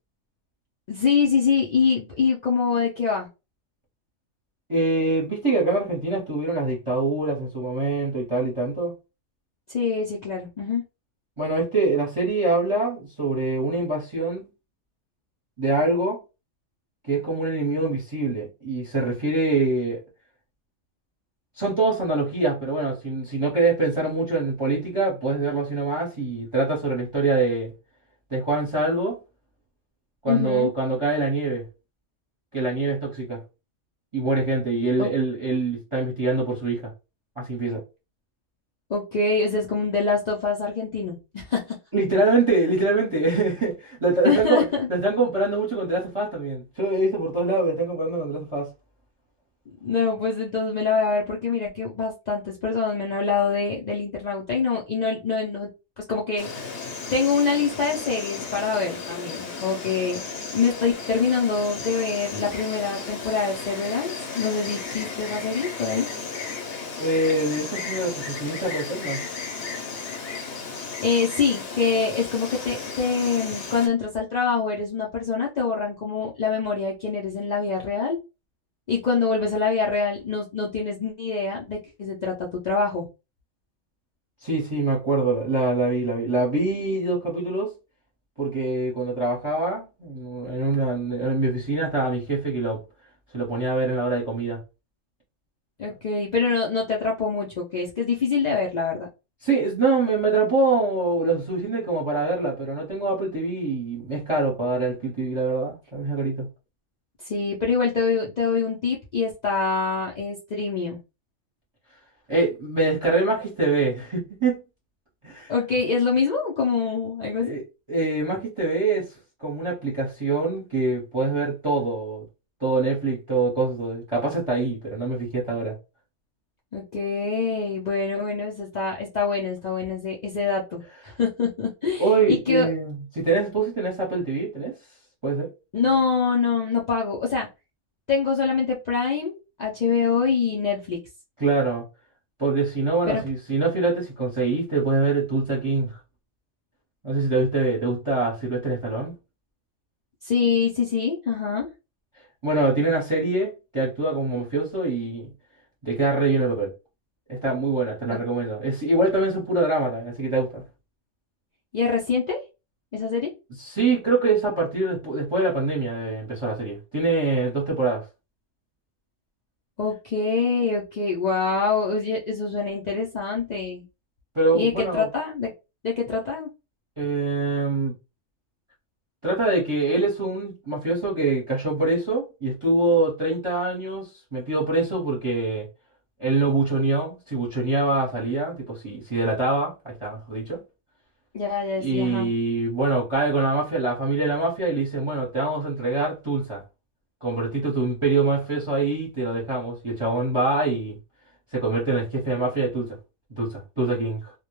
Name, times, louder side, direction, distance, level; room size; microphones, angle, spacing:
voice 1, 0.9-3.3 9.7-10.8 30.3-30.7 35.0-35.1 38.9-41.8 44.2-44.9 49.8-55.7 56.0-56.5 57.1-66.1 71.0-78.2 78.9-83.0 95.8-99.1 107.2-111.0 115.5-117.5 126.7-132.7 135.7-137.5 138.1-141.0 143.1-143.2 150.2-151.7 158.1-158.2 161.7-162.4 162.9-163.3 169.8-173.9 174.5-175.5 175.8-176.5 191.3-192.3, left 5 dB, 85° left, 0.3 m, -25 dB
voice 2, 4.7-8.9 11.4-14.4 15.6-16.2 17.1-20.0 21.6-27.7 28.3-29.2 30.2-31.6 32.5-33.4 34.1-36.9 37.4-37.8 41.9-44.6 44.9-48.7 67.0-69.2 84.4-87.7 88.4-92.8 93.3-94.6 99.4-106.5 112.3-114.6 115.2-115.5 117.4-117.6 117.9-119.1 119.4-122.2 122.6-125.8 132.0-134.7 135.2-135.5 141.4-141.8 142.4-146.0 147.0-149.1 152.4-155.3 155.8-156.7 157.3-160.6 163.6-168.0 174.3-175.1 177.0-177.9 179.2-185.7 186.2-190.6 191.8-196.6 197.2-201.0 201.5-202.9 203.3-204.3, right 3 dB, 30° right, 0.7 m, -24 dB
Insect, 56.4-73.9, left 5 dB, 60° left, 0.7 m, -34 dB
2.1 x 2.1 x 2.9 m
omnidirectional pair, 1.4 m